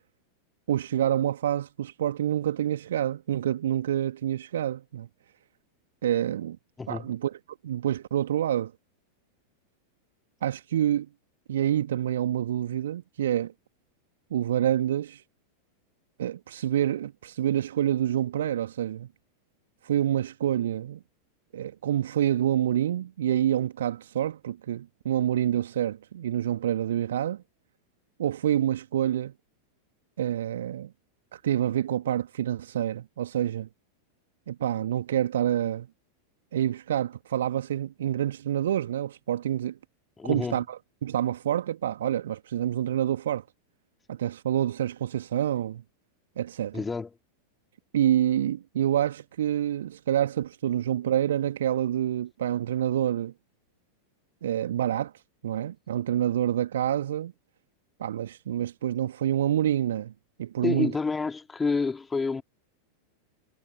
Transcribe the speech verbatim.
ou chegar a uma fase que o Sporting nunca tenha chegado, nunca, nunca tinha chegado, não é? Eh, pá, Uhum. depois, depois, por outro lado, acho que, e aí também há uma dúvida, que é o Varandas eh, perceber, perceber a escolha do João Pereira, ou seja, foi uma escolha eh, como foi a do Amorim, e aí é um bocado de sorte, porque no Amorim deu certo e no João Pereira deu errado, ou foi uma escolha eh, que teve a ver com a parte financeira, ou seja, epá, não quero estar a, a ir buscar, porque falava-se em, em grandes treinadores, né? O Sporting, diz- como Uhum. estava, como estava forte, epá, olha, nós precisamos de um treinador forte. Até se falou do Sérgio Conceição, etcétera. Exato. E eu acho que se calhar se apostou no João Pereira naquela de, pá, é um treinador eh, barato, não é? É um treinador da casa, pá, mas, mas depois não foi um Amorim, né? E por Sim, e muito. também acho que foi um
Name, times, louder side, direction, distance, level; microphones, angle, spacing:
voice 1, 0.7-5.1 6.0-6.6 6.9-7.4 7.6-8.7 10.4-11.1 11.5-13.5 14.3-15.2 16.2-19.1 19.8-21.0 21.5-27.4 28.2-29.3 30.2-30.9 31.3-33.7 34.5-35.9 36.5-39.8 40.2-43.4 44.1-45.8 46.4-46.8 47.9-53.3 54.4-55.1 55.4-57.3 58.0-60.1 60.4-60.9, right 11 dB, 60° right, 1.9 m, -27 dB
voice 2, 40.2-40.6 46.7-47.1 60.6-62.4, left 4 dB, 15° left, 2.7 m, -28 dB
figure-of-eight pair, 90°, 0 cm